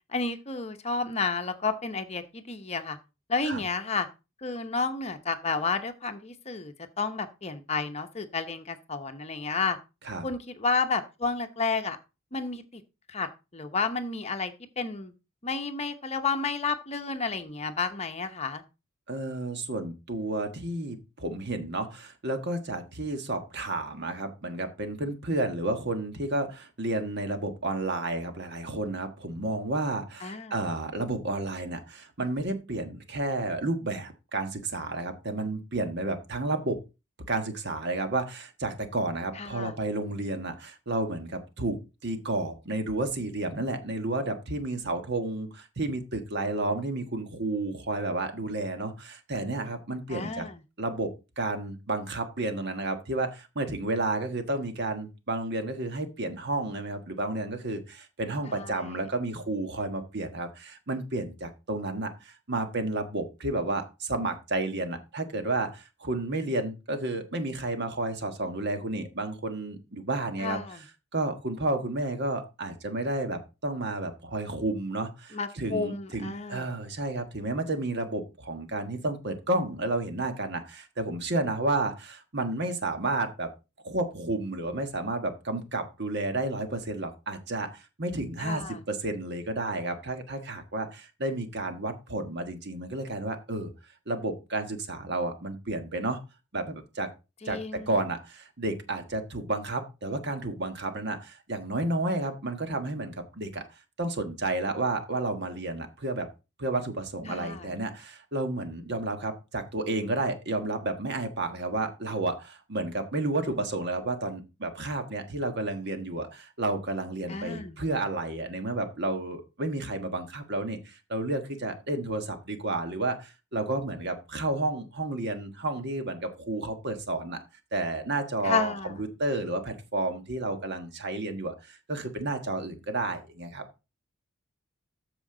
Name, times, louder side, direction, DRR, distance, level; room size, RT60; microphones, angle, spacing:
voice 1, 0.1-3.0 3.3-4.1 4.4-9.8 10.2-12.0 12.3-12.8 13.1-15.1 15.4-18.6 30.2-30.6 39.3-39.7 50.1-50.6 58.5-59.0 70.4-70.8 75.3-76.7 88.4-88.8 97.4-97.9 107.3-107.7 117.3-117.8 128.4-129.0, left 4 dB, 30° left, 8 dB, 0.9 m, -31 dB
voice 2, 19.1-36.8 37.3-50.5 50.8-51.1 51.4-70.8 71.1-83.5 83.8-93.7 94.1-96.2 96.5-97.1 97.4-103.6 104.0-106.3 106.6-127.4 127.7-128.7 129.0-133.6, right 2 dB, 50° right, 7 dB, 1.4 m, -31 dB
13.5 x 5.1 x 3.8 m, 0.28 s
head